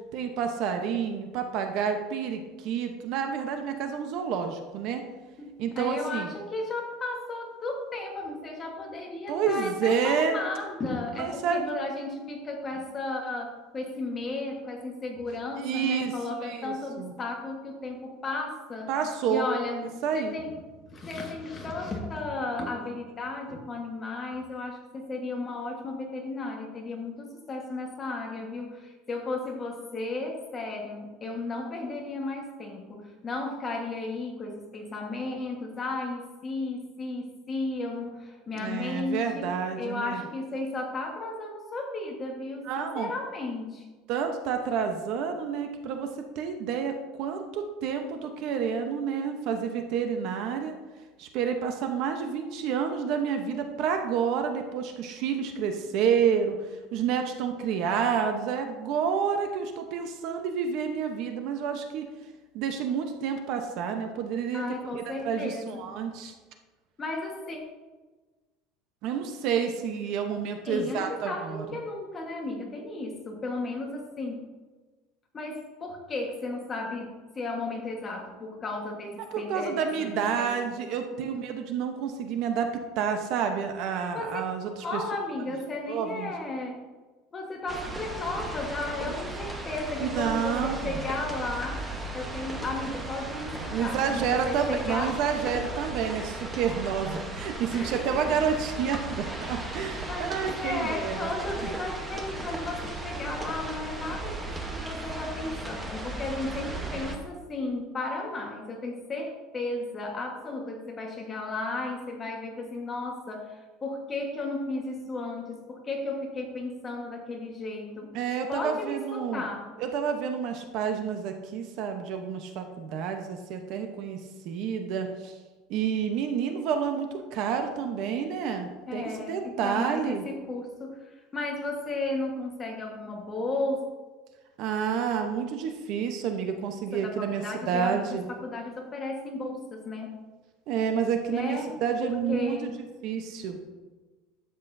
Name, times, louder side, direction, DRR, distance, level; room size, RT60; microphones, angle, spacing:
voice 1, 0.1-5.0 5.6-6.3 9.3-10.4 11.2-11.8 15.6-16.1 16.4-17.1 18.9-19.4 20.0-20.3 38.5-40.2 42.7-43.1 44.1-50.8 51.2-56.6 56.9-62.1 62.5-64.6 64.9-66.3 69.0-71.6 79.3-85.0 85.9-86.3 89.0-89.1 90.0-91.0 93.7-101.3 101.6-101.7 118.1-119.4 119.8-125.3 125.7-130.2 134.6-138.3 140.7-142.7 143.0-143.6, right 7 dB, 50° right, 6 dB, 0.9 m, -29 dB
voice 2, 5.4-19.0 19.3-39.5 39.8-43.9 64.5-65.8 67.0-67.6 70.6-74.4 75.3-80.6 84.1-84.4 84.8-86.8 87.3-91.8 92.1-95.7 97.7-98.2 99.3-118.1 118.5-119.7 128.9-133.8 136.9-140.1 141.3-141.7 142.0-142.7, left 2 dB, 20° left, 1 dB, 1.4 m, -34 dB
sound 1, 87.7-107.2, right 2 dB, 10° right, 1.0 m, -36 dB
12.0 x 8.0 x 2.7 m, 1.3 s
cardioid pair, 160°, 0 cm